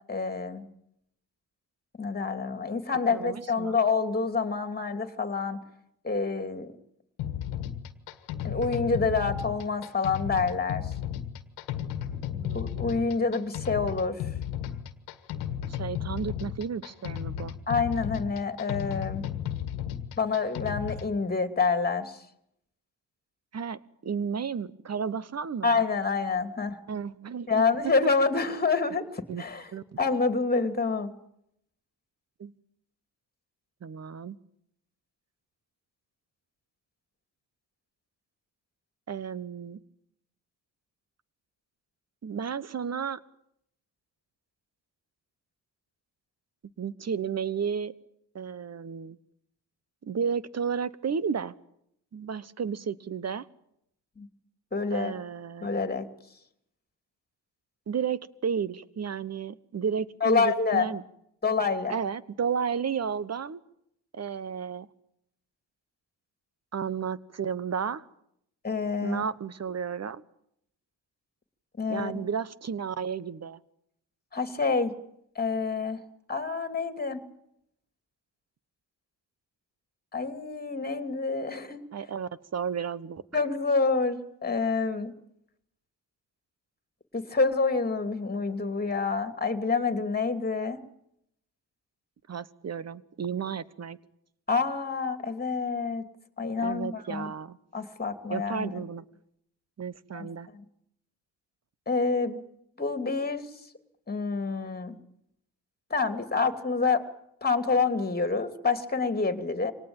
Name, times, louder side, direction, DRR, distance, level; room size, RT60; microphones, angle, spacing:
voice 1, 0.1-0.6 2.0-5.6 6.0-6.7 8.4-10.9 12.5-14.2 17.7-19.2 20.2-22.2 25.6-26.8 27.5-29.7 30.0-31.1 54.2-54.3 54.7-55.1 55.6-56.1 60.2-60.9 61.4-61.9 68.6-69.2 71.8-72.2 74.3-74.9 75.3-76.0 76.3-77.2 80.1-81.8 83.3-85.1 87.1-90.8 94.5-96.0 96.4-97.3 97.7-98.8 100.1-100.3 100.5-100.6 101.9-102.4 102.8-103.5 104.1-105.0 105.9-107.0 107.4-109.7, left 4 dB, 25° left, 9 dB, 2.9 m, -27 dB
voice 2, 3.1-3.8 12.3-12.8 15.7-17.5 23.5-25.8 26.9-27.7 29.3-29.4 29.7-29.8 32.4-32.5 33.8-34.4 39.1-39.8 42.2-43.2 46.8-47.9 48.3-49.2 50.0-51.5 52.1-53.5 54.9-55.7 57.9-61.0 61.9-63.6 64.1-64.9 66.7-68.1 69.0-70.2 71.9-73.6 81.9-83.2 92.3-94.0 96.6-97.6 98.3-99.0 99.8-100.5, right 7 dB, 40° right, 18 dB, 1.2 m, -33 dB
sound 1, 7.2-21.1, left 10 dB, 90° left, 1.6 m, -34 dB
25.0 x 18.5 x 8.9 m, 0.77 s
supercardioid pair, 60°, 39 cm